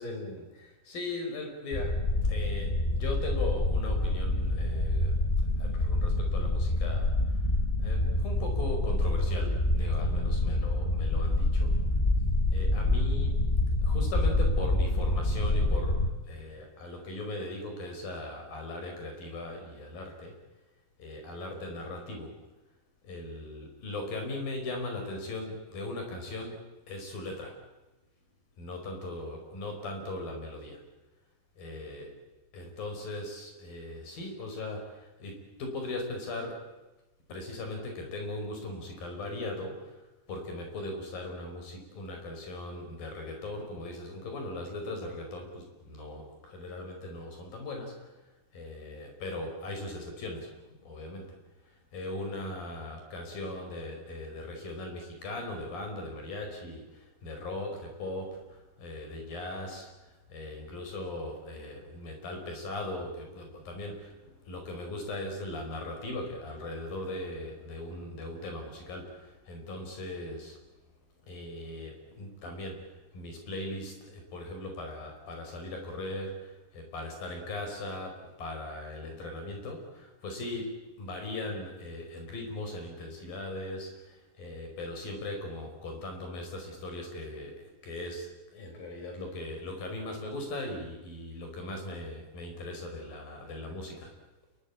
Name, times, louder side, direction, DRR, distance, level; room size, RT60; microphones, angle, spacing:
voice 1, 0.0-5.1 5.4-7.5 7.8-11.8 12.5-13.4 13.8-20.4 21.0-22.3 23.0-27.6 28.6-30.8 31.6-32.1 32.5-36.7 37.3-48.1 48.5-50.5 50.8-51.4 51.9-70.6 71.3-94.1, left 2 dB, 55° left, 3 dB, 6.8 m, -39 dB
sound 1, 1.7-16.1, left 2 dB, 35° left, 0.8 m, -27 dB
28.5 x 22.5 x 8.7 m, 1.0 s
omnidirectional pair, 4.9 m